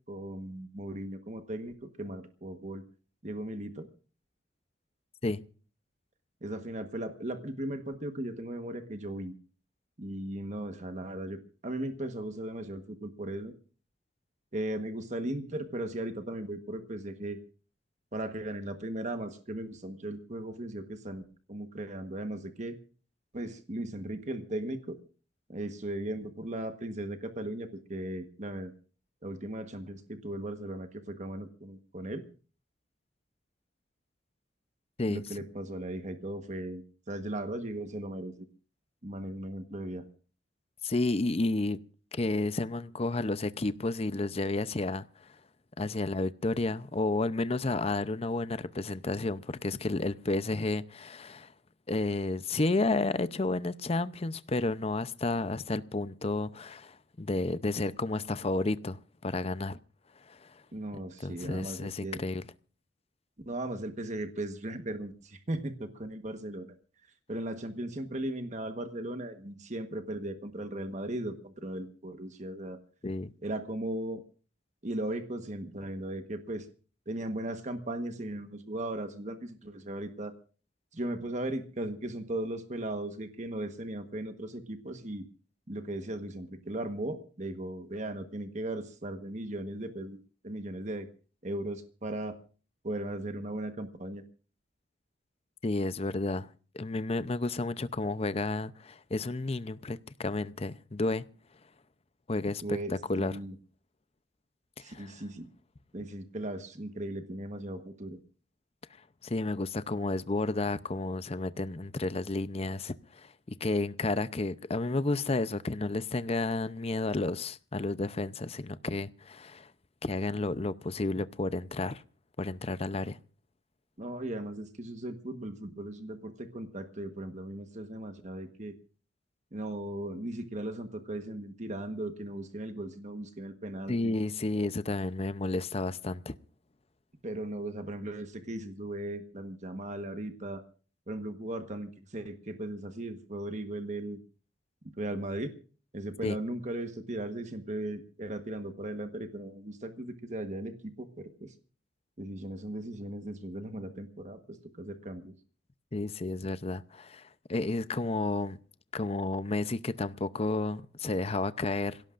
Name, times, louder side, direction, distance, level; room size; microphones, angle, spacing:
voice 1, 0.1-2.8 3.2-3.9 6.4-9.3 10.0-13.5 14.5-17.4 18.1-22.8 23.3-25.0 25.5-28.7 29.2-32.2 35.1-38.5 39.0-40.0 60.7-62.2 63.4-66.7 67.3-72.8 73.4-74.2 74.8-76.7 77.1-80.3 80.9-85.3 85.7-91.1 91.4-92.4 92.8-94.2 102.6-103.5 104.8-105.5 105.9-108.2 124.0-128.8 129.5-134.1 137.2-140.6 141.1-144.2 145.0-145.5 145.9-151.5 152.2-155.4, right 1 dB, 40° right, 1.3 m, -37 dB
voice 2, 40.8-41.8 42.1-45.3 45.8-51.5 51.9-59.8 60.3-60.5 61.2-62.4 73.0-73.3 95.6-96.5 96.7-101.2 102.3-102.8 103.1-103.3 104.9-105.1 109.2-113.3 113.6-119.7 120.0-122.0 122.4-123.2 133.9-136.4 146.2-146.4 155.9-158.6 158.9-162.0, left 2 dB, 35° left, 0.6 m, -31 dB
27.0 x 17.0 x 2.5 m
head